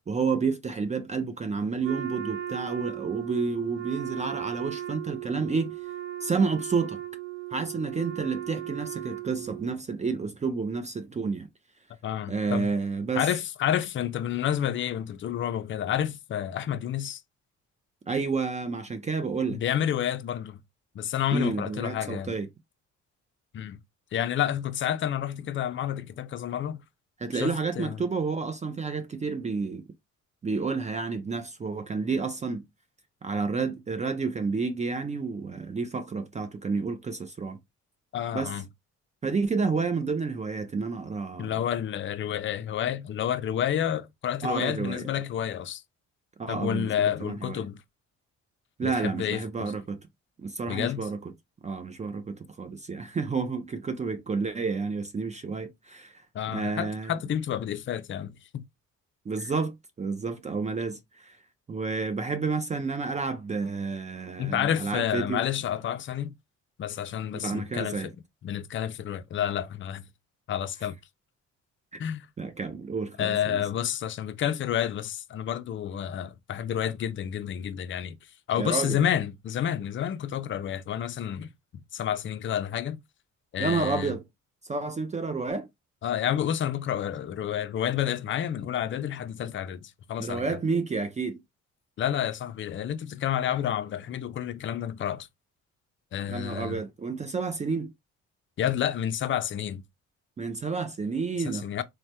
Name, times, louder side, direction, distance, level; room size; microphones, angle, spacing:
voice 1, 0.1-5.7 6.2-7.0 7.5-11.5 12.3-13.3 18.1-19.6 21.3-22.5 27.2-29.8 30.4-32.6 33.2-37.6 38.3-38.5 39.2-41.6 44.4-45.1 46.4-46.9 47.2-47.6 48.8-50.0 50.4-51.3 51.6-57.1 59.3-61.4 61.7-65.4 67.4-68.1 72.4-73.6 78.6-79.0 83.6-84.2 84.7-85.7 90.2-91.4 96.3-97.9 100.4-101.8, right 4 dB, 25° right, 0.4 m, -30 dB
Wind instrument woodwind instrument, 1.8-9.8, right 12 dB, 65° right, 0.7 m, -37 dB
voice 2, 12.0-12.7 13.2-17.2 19.5-20.6 20.9-22.4 23.5-23.8 24.1-26.8 27.3-28.0 38.1-38.7 41.4-45.8 46.5-47.8 48.8-49.7 50.7-51.1 56.3-58.6 64.4-66.4 66.8-68.1 68.4-70.1 70.5-71.0 72.0-72.3 73.2-78.2 78.5-81.5 81.9-83.0 83.5-84.1 86.0-90.6 92.0-95.3 96.1-96.8 98.6-99.8 101.4-101.8, left 10 dB, 40° left, 0.4 m, -30 dB
3.3 x 2.0 x 2.7 m
cardioid pair, 90°, 30 cm